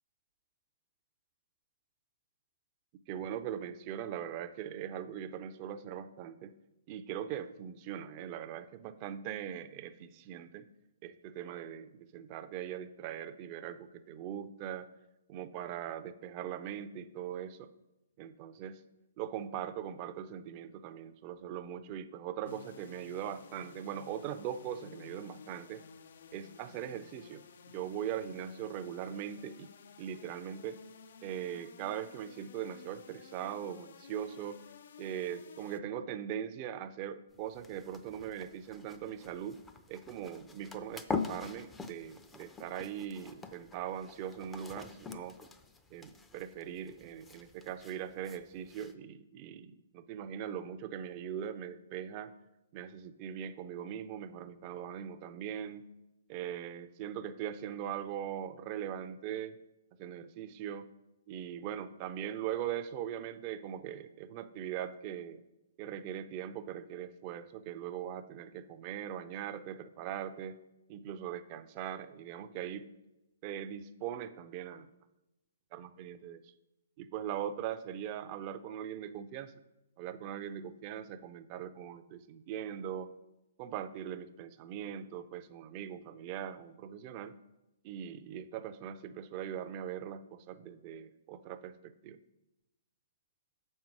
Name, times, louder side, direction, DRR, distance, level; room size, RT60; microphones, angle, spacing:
voice 1, 3.1-6.6 6.9-10.7 11.0-14.9 15.3-17.7 18.2-18.8 19.2-25.9 26.3-29.7 30.0-30.8 31.2-34.6 35.0-39.6 39.9-45.4 45.9-52.4 52.7-55.9 56.3-59.6 60.0-60.9 61.3-65.4 65.8-70.6 70.9-72.9 73.4-74.9 75.7-76.5 77.0-79.5 80.0-83.1 83.6-87.4 87.8-92.2, right 9 dB, 35° right, 10 dB, 0.5 m, -41 dB
sound 1, 22.4-35.8, left 6 dB, 60° left, 0.5 m, -54 dB
sound 2, 37.3-48.9, left 4 dB, 10° left, 0.5 m, -44 dB
7.3 x 5.5 x 6.0 m, 0.95 s
figure-of-eight pair, 125°, 0 cm